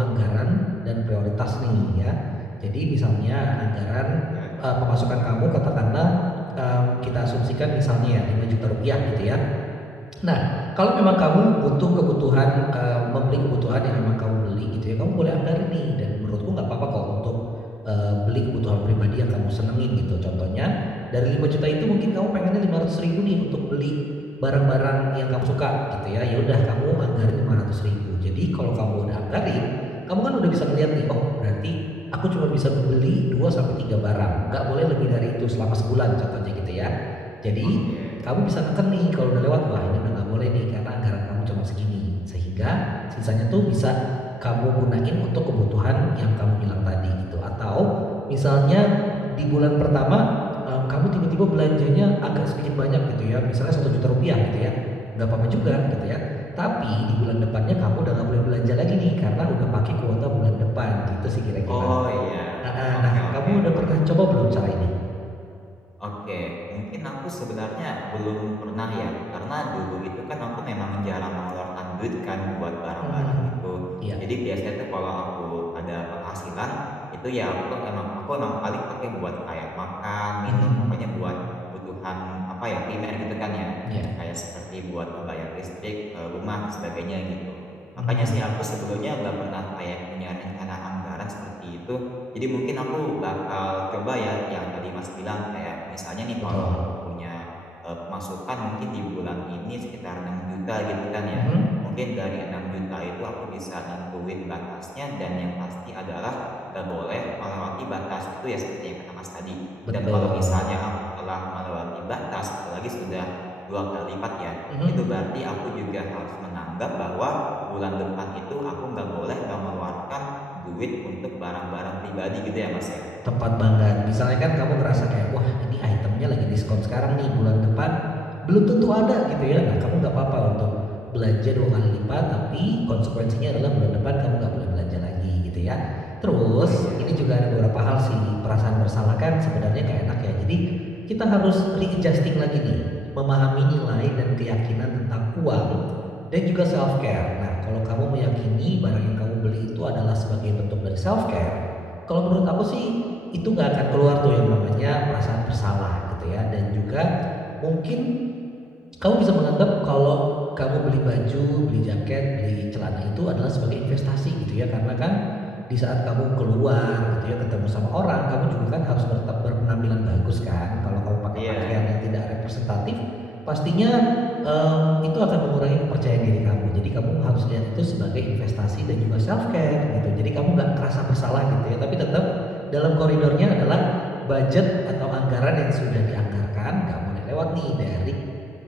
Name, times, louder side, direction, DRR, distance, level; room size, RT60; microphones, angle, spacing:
voice 1, 0.0-2.2 2.6-4.2 4.6-6.1 6.6-9.4 10.2-10.4 10.8-17.3 17.8-20.7 21.1-23.9 24.4-29.7 30.1-31.8 32.2-36.9 37.4-37.8 38.2-42.8 43.2-43.9 44.4-47.9 48.3-48.9 49.3-50.3 50.7-54.7 55.1-56.2 56.6-61.9 62.6-64.9 73.0-73.5 74.0-74.2 80.4-80.8 83.8-84.1 87.9-88.3 96.5-96.8 101.3-101.6 109.8-110.6 114.7-115.0 123.2-128.0 128.4-130.7 131.1-140.6 141.1-142.8 143.1-145.8 146.3-151.6 152.1-152.9 153.4-157.1 157.6-158.1 159.0-160.2 160.6-165.2 165.7-171.2 171.7-173.0 173.5-174.0 174.4-182.2 182.7-183.8 184.2-188.1, equal, 10° right, -2 dB, 1.6 m, -21 dB
voice 2, 37.6-38.2 61.7-63.6 63.9-64.0 66.0-73.8 74.2-76.8 77.2-81.3 81.7-83.7 84.2-87.6 88.1-92.0 92.3-96.8 97.0-97.4 97.8-101.5 101.8-106.4 106.7-109.6 109.9-110.9 111.2-113.3 113.7-114.6 115.0-117.4 117.7-120.3 120.5-123.1 136.6-137.2 171.3-171.8, equal, 10° left, -3 dB, 1.6 m, -30 dB
8.2 x 5.4 x 6.7 m, 2.6 s
cardioid pair, 95°, 5 cm